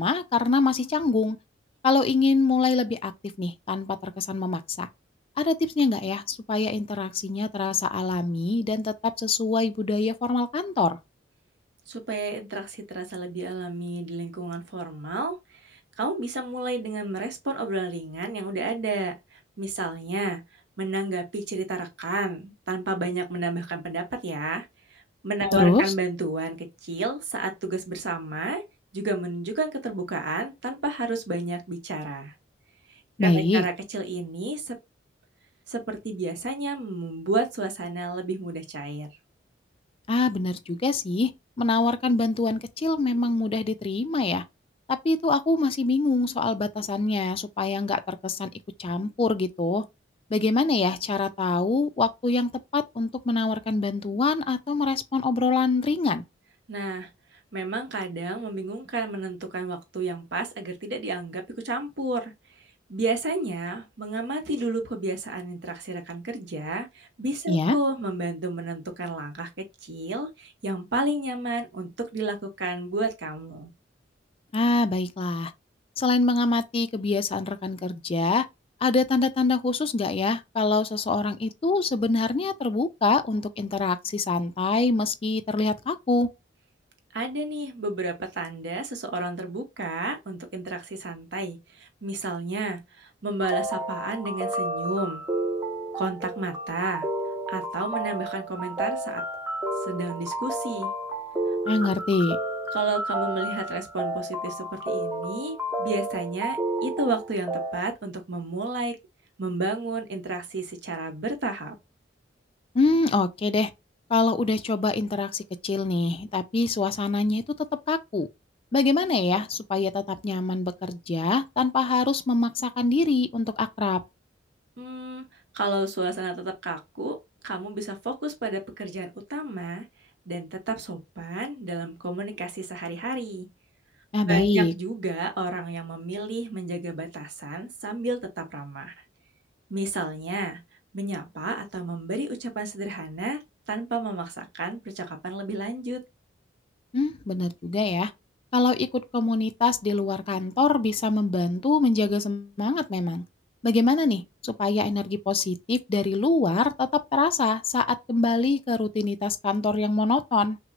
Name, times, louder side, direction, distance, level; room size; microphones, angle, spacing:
voice 1, 0.0-1.4 1.8-3.1 3.4-4.9 5.4-11.0 25.5-25.8 33.2-33.6 40.1-44.4 44.9-48.5 48.8-49.9 50.3-56.2 67.5-67.8 74.5-75.5 76.0-78.5 78.8-86.3 101.7-102.4 112.7-113.7 114.1-118.3 118.7-124.0 134.1-134.7 146.9-148.1 148.5-153.2 153.6-160.6, left 3 dB, 30° left, 0.4 m, -24 dB
voice 2, 11.9-15.4 15.6-20.4 20.8-24.6 24.9-28.6 28.9-32.3 33.2-34.8 35.7-39.1 56.7-57.1 57.5-62.3 62.9-73.7 87.1-95.2 95.9-97.1 97.5-99.2 99.8-100.9 102.7-109.0 109.4-111.7 124.8-125.2 125.5-127.2 127.4-129.8 130.3-133.5 134.3-138.9 139.7-140.6 140.9-143.4 143.7-146.0, right 2 dB, 65° right, 0.9 m, -31 dB
sound 1, 93.4-107.8, right 1 dB, 15° right, 0.6 m, -31 dB
5.9 x 2.0 x 2.5 m
head